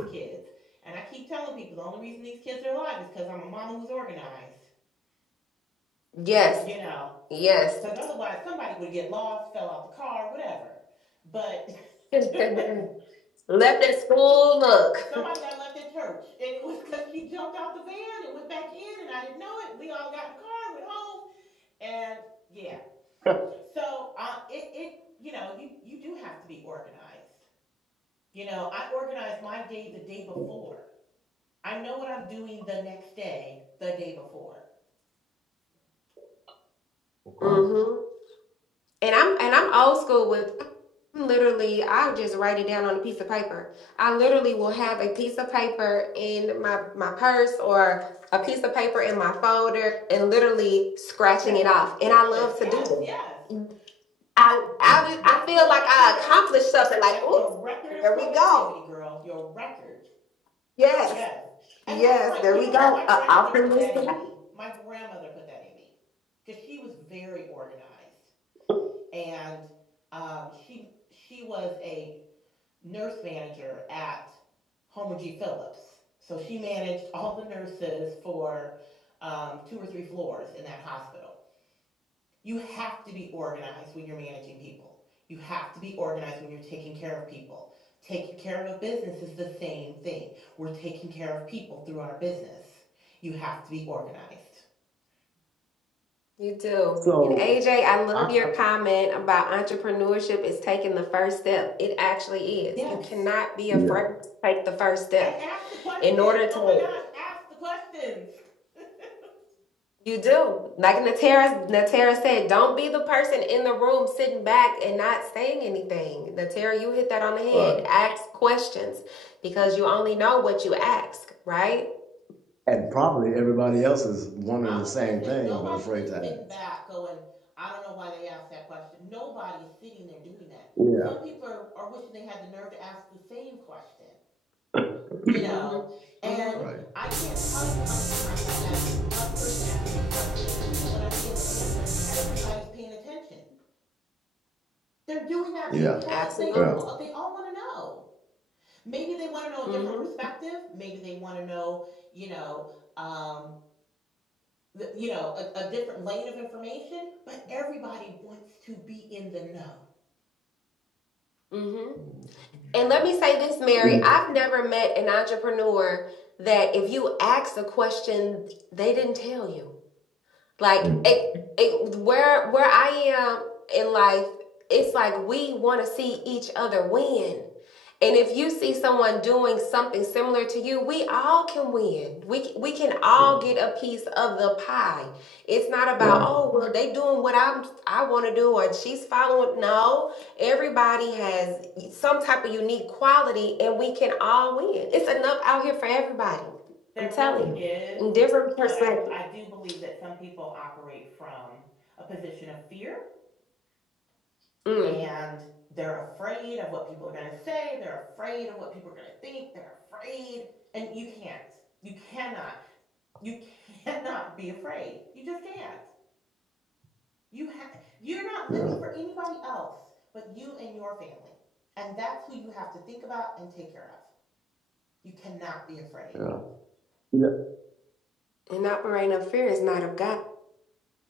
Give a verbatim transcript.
kids. And I keep telling people the only reason these kids are alive is because I'm a mama who's organized. Yes. You know. Yes. Because otherwise somebody would get lost, fell off the car, whatever. But left at school, look. Somebody got left at church. And it was because she jumped out the van and went back in, and I didn't know it. We all got in the car, went home, and yeah. So uh, it, it, you know, you, you do have to be organized. You know, I organized my day the day before. I know what I'm doing the next day, the day before. Mm-hmm. And I'm and I'm old school with literally, I'll just write it down on a piece of paper. I literally will have a piece of paper in my, my purse or a piece of paper in my folder and literally scratching it off. And I love to do it. Yes. I, I, I feel like I accomplished something, like, oh, there we go. Girl, your record. Yes. Yes, yes like, there we go. Uh, I'll put this down. My grandmother put that in me because she was very organized. And um, she she was a nurse manager at Homer G. Phillips. So she managed all the nurses for um, two or three floors in that hospital. You have to be organized when you're managing people. You have to be organized when you're taking care of people. Taking care of a business is the same thing. We're taking care of people through our business. You have to be organized. You do. So, and A J, I love I, your comment about entrepreneurship is taking the first step. It actually is. Yes. You cannot be afraid yeah. to take the first step. In order to... Oh my gosh, ask the questions. You do. Like Natera, Natera said, don't be the person in the room sitting back and not saying anything. Natera, you hit that on the head. Right. Ask questions because you only know what you ask, right? And probably everybody else is wondering the same thing, but afraid to ask. Back going, I don't know why they asked that question. Nobody's sitting there doing that. Yeah. Some people are, are wishing they had the nerve to ask the same question. You know, and right. I can't tell you how many times I have a person ask me a question when I see the answer, everybody's paying attention. They're doing that because yeah. they, all, they all want to know. Maybe they want to know a different mm-hmm. perspective. Maybe they want to know, you know, um, the, you know, a, a different lane of information. But everybody wants to be in the know. Mm-hmm. And let me say this, Mary, I've never met an entrepreneur that if you ask a question, they didn't tell you. Like it, it, where where I am in life, it's like we want to see each other win. And if you see someone doing something similar to you, we all can win. We we can all get a piece of the pie. It's not about, oh, well, they doing what I'm, I want to do or she's following. No, everybody has some type of unique quality and we can all win. It's enough out here for everybody. I'm There telling really you. is, In different but I, perspectives. I do believe that some people operate from a position of fear, Mm. and they're afraid of what people are going to say. They're afraid of what people are going to think. They're afraid, and you can't. You cannot. You cannot be afraid. You just can't. You have. You're not living for anybody else but you and your family, and that's who you have to think about and take care of. You cannot be afraid. Yeah. Yeah. And operating of fear is not of God.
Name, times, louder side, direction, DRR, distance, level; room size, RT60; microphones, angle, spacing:
voice 1, 0.0-4.5 6.6-7.1 7.8-10.8 11.2-11.9 12.3-12.7 15.1-21.2 21.5-22.2 22.5-22.8 23.8-24.9 25.2-27.2 28.3-30.7 31.6-34.6 51.4-51.8 52.1-53.4 53.7-53.9 55.2-56.2 57.1-60.0 61.1-65.9 66.4-68.1 69.1-69.7 70.1-72.1 72.8-74.4 74.9-81.3 82.4-84.9 85.3-94.6 102.8-103.2 105.2-108.4 108.7-109.3 124.6-127.2 127.6-130.6 131.0-134.1 135.3-143.4 145.1-148.0 148.6-153.5 154.7-159.8 196.9-198.0 198.7-201.6 202.0-203.0 204.8-210.5 210.7-211.4 211.8-212.7 213.2-215.8 217.3-219.8 220.1-221.3 221.8-223.9 225.2-226.2, equal, 5° left, -7 dB, 0.8 m, -37 dB
voice 2, 6.1-6.6 7.3-7.7 12.1-12.8 13.5-15.1 37.4-38.0 39.0-40.4 41.1-43.6 44.0-48.1 48.4-53.0 53.5-53.6 54.4-57.4 58.0-58.6 60.8-61.1 61.9-64.1 96.4-102.7 103.1-104.1 104.4-105.3 106.0-106.8 110.1-118.1 118.4-121.0 121.5-121.8 135.5-135.6 136.3-136.6 146.1-146.2 146.5-146.6 149.7-150.1 161.5-162.0 162.5-166.0 166.4-168.4 168.7-169.7 170.6-171.2 171.6-173.4 173.7-174.2 174.7-177.4 178.0-191.6 192.0-196.5 197.0-197.5 198.0-199.0 204.7-205.0 228.5-230.2, left 5 dB, 90° left, 7 dB, 0.5 m, -22 dB
voice 3, 97.1-97.4 98.1-98.5 103.7-104.0 117.5-117.8 122.7-126.4 130.8-131.1 134.7-134.8 135.1-135.4 136.6-136.7 145.7-146.0 146.5-146.8 162.0-162.3 163.8-164.0 170.8-171.0 183.2-183.3 186.0-186.3 197.4-197.6 218.5-218.8 226.1-226.4 227.1-227.3, right 3 dB, 25° right, 6 dB, 0.5 m, -24 dB
sound 1, 137.0-142.5, right 1 dB, 75° right, 1.2 m, -28 dB
3.5 x 2.9 x 3.8 m, 0.72 s
cardioid pair, 175°, 0 cm